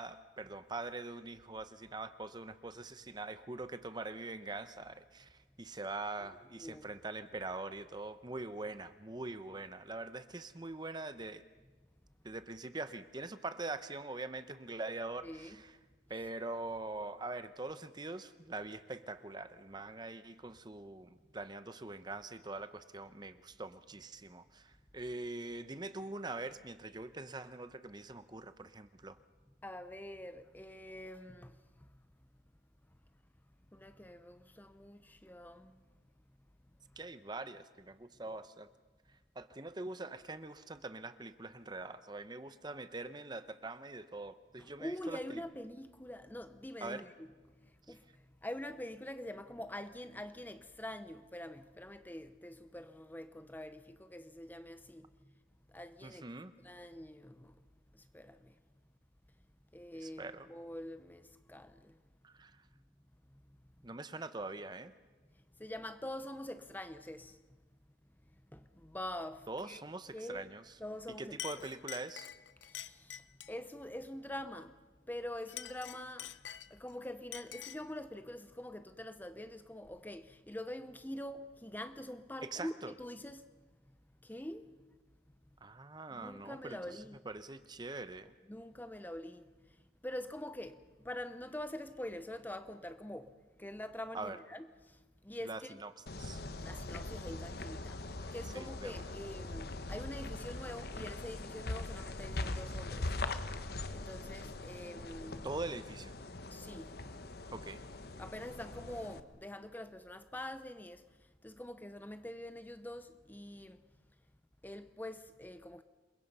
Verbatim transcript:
ah, perdón, padre de un hijo asesinado, esposo de una esposa asesinada, y juro que tomaré mi venganza. eh, Y se va y se enfrenta al emperador y todo. Muy buena, muy buena. La verdad es que es muy buena desde, desde principio a fin. Tiene su parte de acción, obviamente es un gladiador, Sí. pero, a ver, en todos los sentidos la vi espectacular. El man ahí con su, planeando su venganza y toda la cuestión, me gustó muchísimo. Eh, dime tú una vez, mientras yo voy pensando en otra que a mí se me ocurra, por ejemplo. A ver, em, una que a mí me gusta mucho. Es que hay varias que me han gustado bastante. ¿A ti no te gustan? Es que a mí me gustan también las películas enredadas. O a mí me gusta meterme en la trama y de todo. Entonces yo me he visto Uy, las hay una películas. película. No, dime, A dime. ver, Uf, hay una película que se llama como Alguien, Alguien Extraño. Espérame, espérame, te, te super recontraverifico que ese se llame así. Alguien ujú, Extraño. Espérame. Eh, espero. Paul Mezcal. No me suena todavía, ¿eh? Se llama Todos Somos Extraños, es. Buff. Todos ¿Qué? somos ¿Qué? extraños. Todos ¿Y qué somos tipo de extraños. película es? Es un, es un drama, pero es un drama como que al final, es que yo amo las películas, es como que tú te las estás viendo y es como, ok, y luego hay un giro gigante, es un parkour que Exacto. tú dices, ¿qué? Ah, Nunca no, me pero la entonces me olí, parece chévere. nunca me la olí. Pero es como que, para, no te voy a hacer spoiler, solo te voy a contar como qué es la trama en A ver, general. Y es la que sinopsis. la sinopsis ahí tranquilita, que es Sí, como que de una. eh, hay un edificio nuevo y en ese edificio nuevo solamente hay dos hombres. Entonces, em, Todo el edificio. sí, Ok. apenas están como dejando que las personas pasen y eso. Entonces como que solamente viven ellos dos y él pues eh, como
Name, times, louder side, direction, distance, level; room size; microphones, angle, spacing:
voice 1, 0.0-11.4 12.2-15.8 16.1-29.2 37.0-38.7 39.4-45.4 46.8-47.0 47.9-48.0 56.0-56.5 60.0-60.5 62.2-62.6 63.8-64.9 69.5-70.7 71.2-72.3 82.4-82.9 85.6-88.3 94.1-94.4 95.4-95.9 96.2-96.4 98.5-99.0 105.4-106.1 107.5-107.8, right 2 dB, 25° right, 0.8 m, -43 dB
voice 2, 6.5-6.9 15.2-15.6 29.6-31.9 33.7-35.9 38.1-38.4 44.6-47.3 47.6-55.3 55.7-56.2 56.6-57.6 57.9-58.6 59.7-62.0 63.3-63.4 65.6-67.4 68.5-69.8 70.1-70.5 70.8-71.6 72.6-74.8 75.1-76.4 76.7-83.5 84.2-84.7 86.1-87.3 88.5-95.8 96.6-103.2 103.9-105.5 106.5-107.0 108.2-113.8 114.6-115.8, left 1 dB, 10° left, 0.7 m, -45 dB
Chink clink, 70.9-71.1 71.4-73.6 75.4-76.9 77.3-77.9, left 11 dB, 80° left, 0.8 m, -46 dB
sound 1, 96.1-109.2, left 2 dB, 55° left, 1.1 m, -42 dB
28.0 x 22.5 x 5.5 m
head